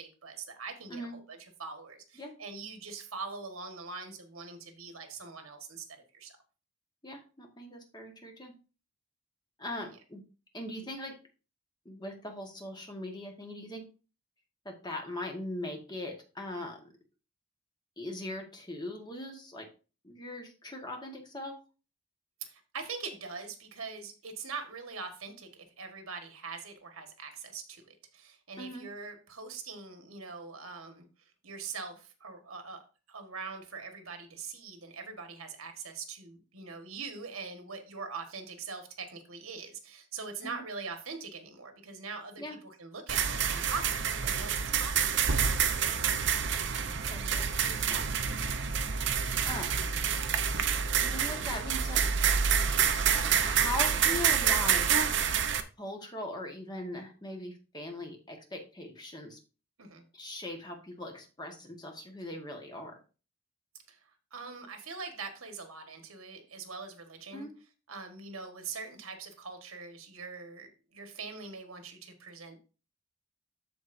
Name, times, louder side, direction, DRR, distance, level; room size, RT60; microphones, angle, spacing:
voice 1, 0.0-5.9 6.1-6.3 22.4-31.1 31.4-32.8 33.1-46.1 59.8-60.0 63.9-64.0 64.3-67.5 67.9-72.6, right 4 dB, 80° right, 5 dB, 1.6 m, -43 dB
voice 2, 7.0-8.5 9.6-10.2 10.5-11.1 11.8-13.8 14.6-16.8 18.0-19.7 20.0-21.6 28.6-28.9 40.4-40.6 42.4-42.6 47.1-48.1 49.0-49.1 49.4-49.8 51.0-52.1 53.4-54.9 55.8-59.4 60.1-63.0 67.3-67.5, left 1 dB, 20° left, 2 dB, 1.4 m, -40 dB
sound 1, 43.1-55.6, right 7 dB, 55° right, 0.7 m, -28 dB
13.5 x 4.6 x 2.6 m, 0.34 s
head